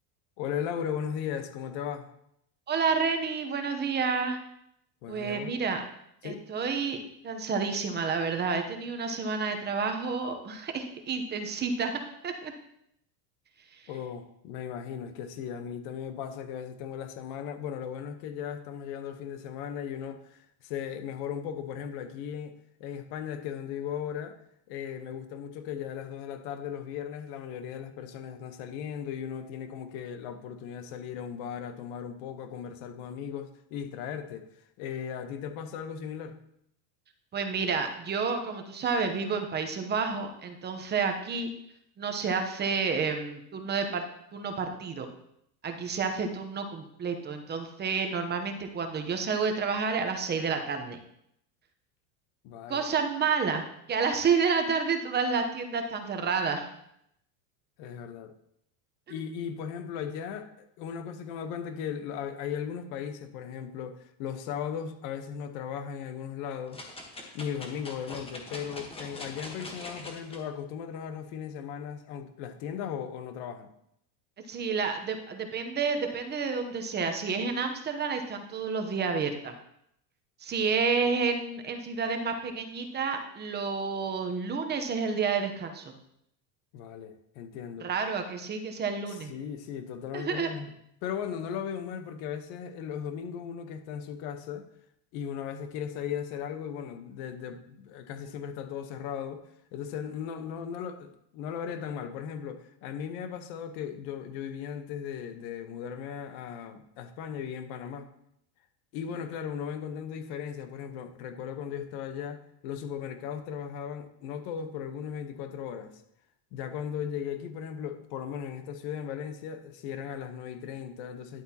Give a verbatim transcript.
Hola Laura, buenos días, ¿cómo te va? Hola Reni, buenos días. Buenos días. Pues bu- mira, ¿Sí? estoy cansadísima, la verdad. He tenido una semana de trabajo intensita. Oh, me imagino, es que sí, a mí también me pasa que a veces tengo la semana, bueno, lo bueno es que ya estamos llegando al fin de semana y uno se mejora un poco. Por ejemplo, aquí en, en España, que es donde vivo ahora, eh, me gusta mucho que ya a las dos de la tarde los viernes la mayoría de las personas están saliendo y uno tiene como que la oportunidad de salir a un bar a tomar un poco, a conversar con amigos y distraerte. Eh, ¿a ti te pasa algo similar? Pues mira, yo, como tú sabes, vivo en Países Bajos, entonces aquí no se hace em, turno de par- turno partido. Aquí se hace turno completo. Entonces, normalmente cuando yo salgo de trabajar es a las seis de la tarde. Vaya. Cosas malas, que a las seis de la tarde todas las tiendas están cerradas. Es verdad. Y, y, por ejemplo, allá, una cosa que me doy cuenta es que la- hay algunos países, por ejemplo, los sábados a veces no trabajan en algunos lados, ni los domingos, obviamente, pero en- allá en Países Bajos, por ejemplo, acostumbran a trabajar los fines de semana, aunque las tiendas o, o no trabajan. Sí, la, de- depende, depende de dónde sea. Si es en Ámsterdam, están todos los días abiertas. Si es en, en ciudades más pequeñitas, los lunes es el día de descanso. Vale, entiendo. Raro a que sí que sea el lunes. Sí, sí, totalmente raro. Pero bueno, no lo veo mal porque a veces en los domingos uno que está en su casa y uno a veces quiere salir a hacer algo y bueno, de- de- casi siempre está todo cerrado. Entonces no, no, no lo, no lo vería tan mal. Por ejemplo, a mí me ha pasado que yo, yo vivía antes de, de mudarme a, a, a España, vivía en Panamá. Y bueno, claro, uno va encontrando diferencias. Por ejemplo, recuerdo cuando yo estaba allá, los supermercados trabajaban, no todos, pero algunos veinticuatro horas. Ya cuando llegué aquí, por ejemplo, por lo menos en esta ciudad, en Valencia, si eran a las nueve y treinta. Entonces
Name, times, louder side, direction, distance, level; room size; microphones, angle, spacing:
voice 1, 0.4-2.1 5.0-5.6 6.2-6.5 13.9-22.5 22.8-24.4 24.7-34.4 34.8-36.4 52.4-52.8 57.8-58.3 59.1-66.9 67.3-73.7 86.7-87.9 89.1-90.7 91.0-94.7 95.1-108.1 108.9-116.0 116.5-121.4, left 8 dB, 55° left, 1.1 m, -37 dB
voice 2, 2.7-4.4 5.1-5.8 6.2-7.0 7.2-12.5 13.7-13.9 37.3-41.5 42.0-44.0 44.3-45.1 45.6-51.0 52.7-56.7 59.1-59.2 74.5-79.5 80.4-85.9 87.8-89.3 90.1-90.5, right 5 dB, 20° right, 0.9 m, -30 dB
sound 1, 66.7-70.4 70.9-71.0, left 2 dB, 10° left, 1.2 m, -43 dB
11.0 x 7.9 x 2.9 m
supercardioid pair, 145°, 50 cm